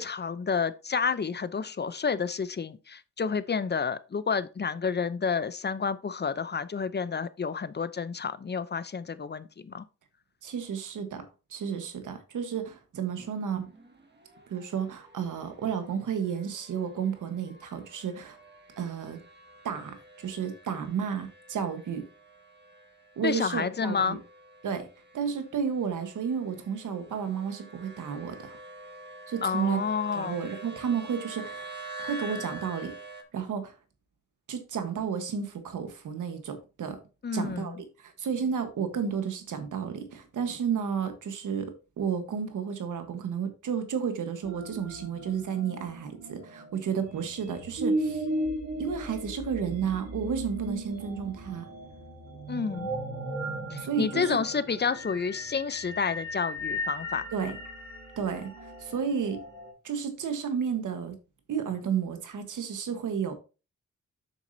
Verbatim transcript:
常的家里很多琐碎的事情就会变得，如果两个人的三观不合的话，就会变得有很多争吵。你有发现这个问题吗？其实是的，其实是的，就是怎么说呢？比如说，呃，我老公会沿袭我公婆那一套，就是呃打，就是打骂教育，威慑对小孩子教育。吗？对，但是对于我来说，因为我从小我爸爸妈妈是不会打我的，是从来不会打我，哦，然后他们会就是会给我讲道理，然后就讲到我心服口服那一种的讲道嗯理。所以现在我更多的是讲道理，但是呢，就是我公婆或者我老公可能会就就会觉得说我这种行为就是在溺爱孩子。我觉得不是的，就是因为孩子是个人呐、我为什么不能先尊重他？嗯，所以你这种就是是比较属于新时代的教育方法。对对，所以就是这上面的育儿的摩擦其实是会有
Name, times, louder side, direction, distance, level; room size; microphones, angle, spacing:
voice 1, 0.0-9.8 23.2-24.2 29.4-30.4 37.2-37.8 52.5-52.9 53.7-57.2, left 5 dB, 35° left, 0.7 m, -30 dB
voice 2, 10.4-11.2 11.5-13.7 14.5-18.4 18.8-19.2 19.6-22.1 23.2-24.2 24.6-24.8 25.1-28.6 29.3-29.8 30.1-31.7 32.0-33.0 33.3-33.7 34.5-37.0 37.3-48.2 48.8-51.7 53.8-54.4 57.3-57.5 58.2-58.5 58.8-59.4 59.8-61.2 61.5-63.4, right 7 dB, 90° right, 1.4 m, -32 dB
sound 1, 13.6-33.2, right 2 dB, 35° right, 1.8 m, -47 dB
sound 2, 44.4-59.7, right 1 dB, 70° right, 4.8 m, -36 dB
8.3 x 6.4 x 2.8 m
cardioid pair, 65°, 30 cm